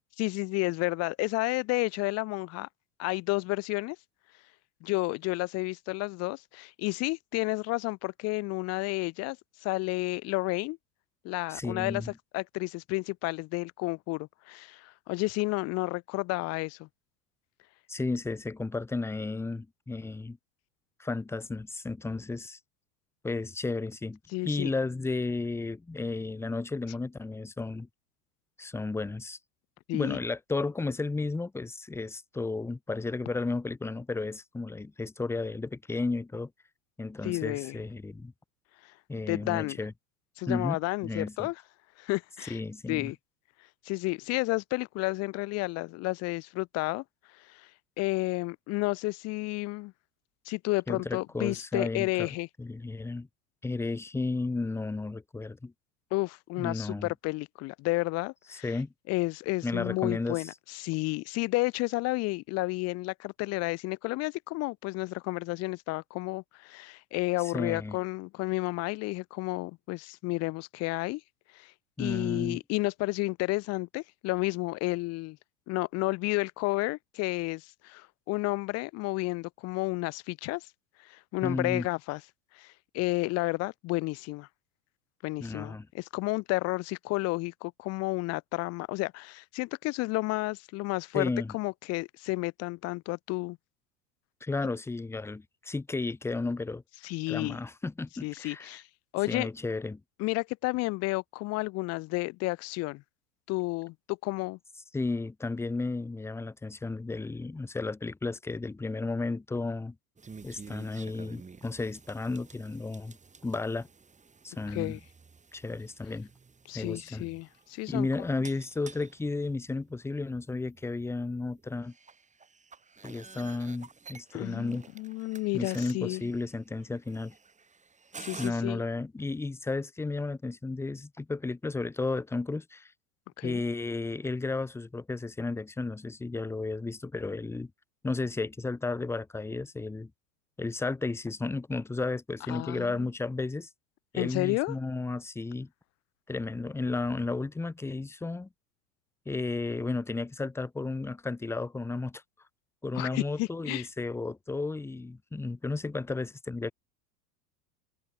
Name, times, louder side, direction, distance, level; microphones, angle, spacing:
voice 1, 0.2-2.7 3.0-4.0 4.8-9.4 9.6-10.8 11.2-12.0 12.3-16.9 24.3-24.7 29.9-30.2 37.2-37.8 39.3-39.8 40.4-41.5 42.0-42.6 42.9-43.2 43.9-47.0 47.5-47.6 48.0-49.9 50.5-52.5 56.1-58.7 59.1-71.2 71.5-71.7 72.0-75.4 75.7-80.6 81.1-82.2 82.5-84.5 85.2-93.6 97.0-97.6 98.2-98.8 99.1-99.5 100.2-103.0 103.5-104.6 114.7-115.0 116.7-118.1 124.3-126.2 128.2-128.8 133.4-133.6 142.5-143.1 144.2-144.8 152.9-153.8, left 22 dB, 30° left, 0.9 m, -31 dB
voice 2, 11.5-12.1 17.9-20.4 21.0-22.6 23.2-24.2 24.4-27.9 28.6-29.4 29.9-36.5 37.0-38.3 39.1-39.9 40.5-41.5 42.5-43.1 50.9-53.3 53.6-55.7 56.6-57.1 58.5-58.9 59.6-60.5 67.4-68.0 72.0-72.6 81.4-81.9 85.4-85.9 91.1-91.5 94.4-96.8 97.3-98.8 99.3-100.0 104.9-109.9 110.4-113.2 113.4-113.9 114.4-115.0 115.5-116.3 116.7-117.3 117.9-121.9 123.0-124.9 125.5-127.3 128.4-132.9 133.4-137.7 138.0-140.1 140.6-143.7 144.1-145.7 146.3-148.5 149.3-152.2 152.8-156.7, left 3 dB, 5° left, 0.9 m, -33 dB
sound 1, 110.2-128.5, right 5 dB, 15° right, 5.4 m, -51 dB
figure-of-eight pair, 85°, 49 cm